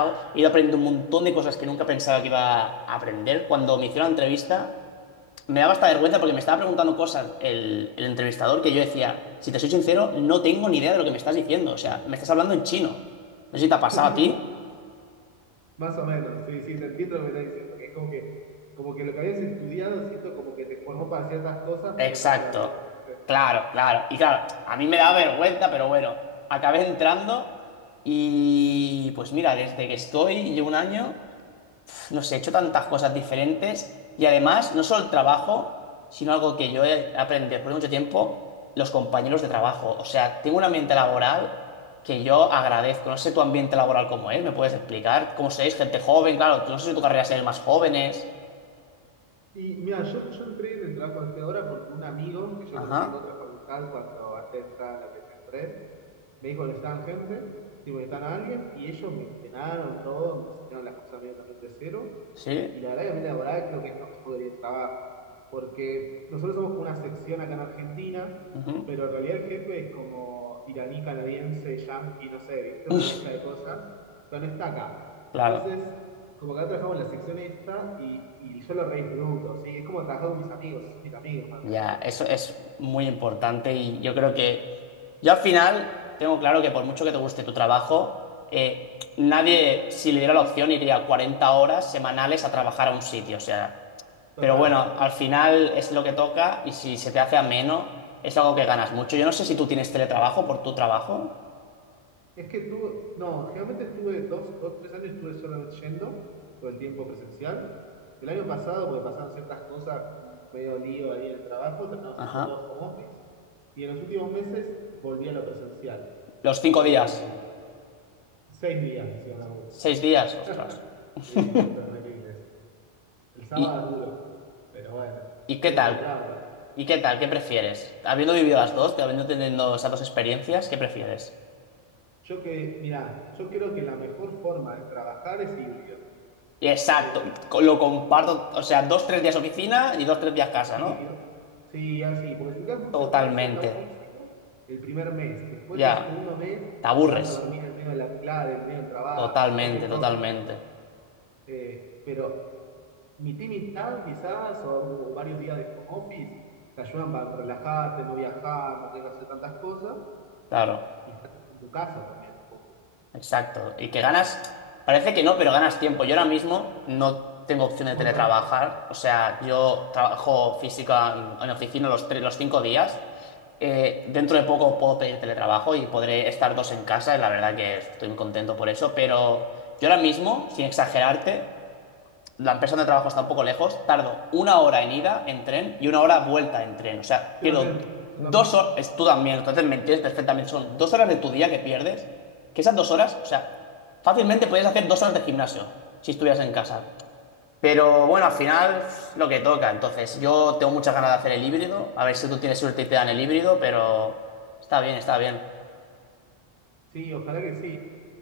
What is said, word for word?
He ido aprendiendo un montón de cosas que nunca pensaba que iba a aprender. Cuando me hicieron la entrevista, me daba hasta vergüenza porque me estaba preguntando cosas el, el entrevistador que yo decía, si te soy sincero, no tengo ni idea de lo que me estás diciendo. O sea, me estás hablando en chino. No sé si te ha pasado a ti. Más o menos, sí, sí, te entiendo lo que estás diciendo. Que es como que, como que lo que habías estudiado, siento como que te formó para ciertas cosas. Exacto. Claro, claro. Y claro, a mí me daba vergüenza, pero bueno, acabé entrando y pues mira, desde que estoy, llevo un año, no sé, he hecho tantas cosas diferentes y además, no solo el trabajo, sino algo que yo he aprendido por mucho tiempo, los compañeros de trabajo. O sea, tengo un ambiente laboral que yo agradezco. No sé tu ambiente laboral cómo es, ¿me puedes explicar? ¿Cómo sois? Gente joven, claro, no sé si tu carrera es más jóvenes. Y mira, yo, yo entré en el trabajo de hacedora porque un amigo que yo conocí en otra facultad cuando antes de entrar a la que entré, me dijo que necesitaban gente, tipo, necesitan a alguien, y ellos me entrenaron todo, me enseñaron las cosas mías también de cero. ¿Sí? Y la verdad que a mí laboral creo que es lo mejor del trabajo, porque nosotros somos una sección acá en Argentina, uh-huh. pero en realidad el jefe es como iraní, canadiense, yankee, no sé, ¿viste? Una lista de cosas, pero no está acá. Claro. Entonces, como que acá trabajamos en la sección esta y, y yo lo re disfruto, ¿sí? Es como trabajar con mis amigos, mis amigos. Man. Ya, eso es muy importante y yo creo que yo al final tengo claro que por mucho que te guste tu trabajo, eh, nadie, si le diera la opción, iría cuarenta horas semanales a trabajar a un sitio, o sea, pero bueno, al final es lo que toca y si se te hace ameno, es algo que ganas mucho. Yo no sé si tú tienes teletrabajo por tu trabajo. Es que tuve, no, generalmente estuve dos o tres años estuve solo yendo todo el tiempo presencial. El año pasado, porque pasaron ciertas cosas, medio lío ahí en el trabajo, terminamos haciendo dos home office. Y en los últimos meses volví a lo presencial. ¿Los cinco días? Seis días, si hablamos. ¿Seis días? Ostras. Sí, el sábado y... duro, pero bueno. ¿Y qué tal? ¿Y qué tal? ¿Qué prefieres? Habiendo vivido las dos, habiendo tenido esas dos experiencias, ¿qué prefieres? Yo que, mira, yo creo que la mejor forma de trabajar es híbrido. Exacto, lo comparto, o sea, dos, tres días oficina y dos, tres días casa, ¿no? Sí, así, porque si te totalmente. El primer mes, después ya. del segundo mes, te aburres. Dormir en medio de la clase, en medio del trabajo. Totalmente, totalmente. Eh, pero mitad y mitad quizás, o varios días de home office, te ayudan para relajarte, no viajar, no tener que hacer tantas cosas. Claro. Y estás en tu casa también. Exacto, y que ganas, parece que no, pero ganas tiempo. Yo ahora mismo no tengo opción de teletrabajar, o sea, yo trabajo física en oficina los, tres, los cinco días. Eh, dentro de poco puedo pedir teletrabajo y podré estar dos en casa, y la verdad que estoy muy contento por eso, pero yo ahora mismo, sin exagerarte, la empresa donde trabajo está un poco lejos, tardo una hora en ida en tren y una hora vuelta en tren, o sea, pierdo dos horas, tú también, entonces me entiendes perfectamente, son dos horas de tu día que pierdes, que esas dos horas, o sea, fácilmente podrías hacer dos horas de gimnasio si estuvieras en casa, pero bueno, al final lo que toca. Entonces yo tengo muchas ganas de hacer el híbrido, a ver si tú tienes suerte y te dan el híbrido, pero está bien, está bien. Sí, ojalá que sí.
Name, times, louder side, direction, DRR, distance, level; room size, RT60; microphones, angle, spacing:
voice 1, 0.0-4.7 5.5-13.0 13.5-14.3 22.0-22.7 23.3-26.2 26.5-27.5 28.1-31.1 31.9-33.9 34.2-35.7 36.1-38.3 38.8-41.5 42.0-48.2 52.8-53.1 62.5-62.7 68.5-68.9 72.9-73.2 75.3-75.6 81.6-82.5 82.8-84.6 85.2-85.9 86.2-88.1 88.5-88.8 89.2-93.7 94.4-97.9 98.2-101.3 112.2-112.5 116.4-117.2 119.8-120.5 121.2-121.7 123.6-123.7 125.5-126.0 126.8-131.3 136.6-141.0 142.9-143.8 145.7-146.1 146.8-147.2 149.2-150.6 160.5-160.8 163.2-164.4 164.9-167.2 167.5-173.0 173.6-179.4 179.8-181.4 182.4-187.8 188.2-192.0 192.6-193.5 194.0-195.7 196.0-196.8 197.6-204.1 204.7-205.4, left 9 dB, 70° left, 10 dB, 0.8 m, -22 dB
voice 2, 13.9-14.3 15.8-18.3 18.8-22.7 23.1-23.2 49.5-55.1 55.5-55.7 56.4-57.5 57.9-60.4 60.7-62.1 62.7-65.0 65.5-68.3 68.9-73.9 74.3-75.0 75.5-75.9 76.4-81.6 81.9-82.0 94.4-94.7 102.4-106.2 106.6-107.7 108.2-113.1 113.8-116.1 116.7-117.3 118.5-119.7 120.5-120.8 121.3-122.4 123.4-124.2 124.7-125.2 125.6-126.4 132.2-136.0 137.0-137.2 140.8-141.2 141.7-143.9 144.1-144.3 144.7-146.6 147.0-150.1 151.5-152.4 153.2-156.3 156.8-160.0 161.3-162.6 167.9-168.3 187.4-187.8 188.2-188.5 206.9-207.8, right 5 dB, 50° right, 6 dB, 1.1 m, -33 dB
23.0 x 8.5 x 5.0 m, 2.3 s
omnidirectional pair, 1.1 m